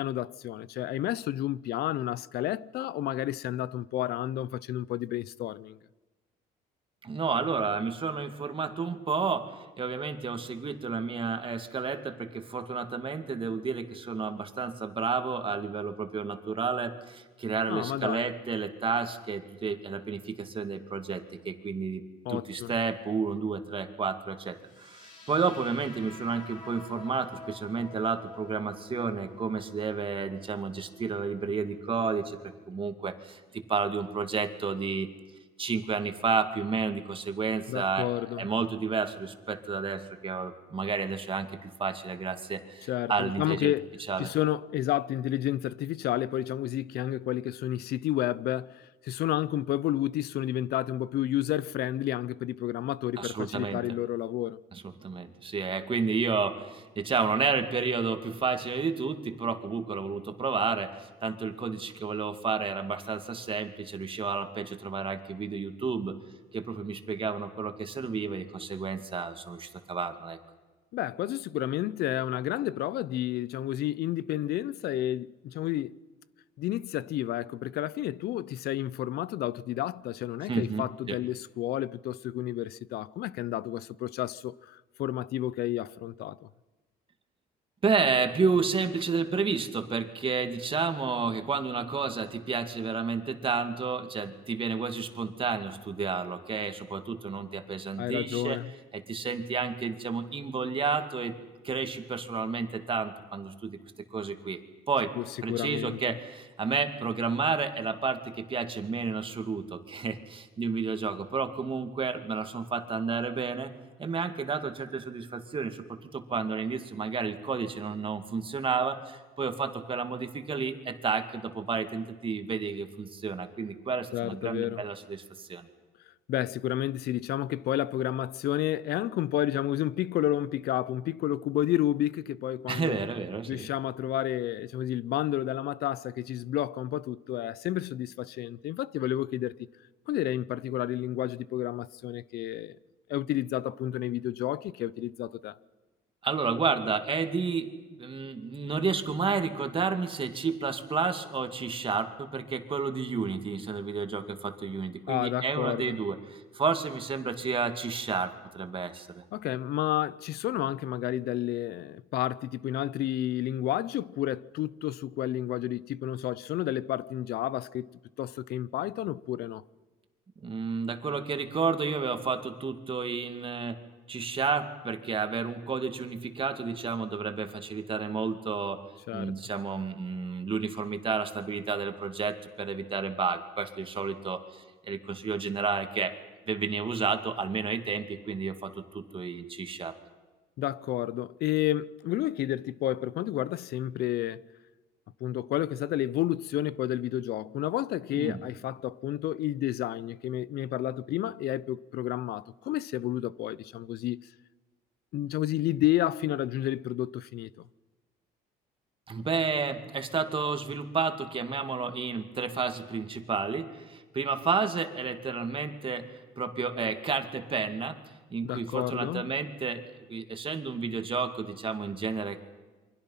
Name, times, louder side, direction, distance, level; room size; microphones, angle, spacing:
voice 1, 0.0-5.8 17.7-18.3 22.2-22.7 37.7-38.5 42.9-54.6 70.9-76.0 76.6-86.5 98.0-98.7 105.2-106.0 124.1-124.8 126.3-133.0 133.5-139.5 140.1-142.8 143.1-145.6 155.1-156.0 159.3-169.6 179.1-179.4 190.6-194.4 195.2-204.3 205.1-207.5 218.4-219.3, left 13 dB, 70° left, 0.7 m, -31 dB
voice 2, 7.0-22.0 22.3-32.4 32.7-35.1 35.6-43.7 44.1-44.3 53.2-53.8 54.7-66.2 66.5-70.4 80.5-81.2 87.8-98.6 98.9-101.3 101.6-103.8 104.1-104.6 104.9-105.1 105.4-113.7 114.0-125.7 132.7-133.7 146.2-159.2 170.4-173.8 174.1-178.8 179.1-186.1 186.5-189.9 198.1-198.4 209.1-216.1 216.4-218.0 218.3-219.8 220.1-222.4, right 5 dB, 30° right, 2.3 m, -31 dB
sound 1, 24.6-32.7, left 2 dB, 50° left, 7.8 m, -49 dB
28.5 x 24.5 x 5.7 m
cardioid pair, 110°, 17 cm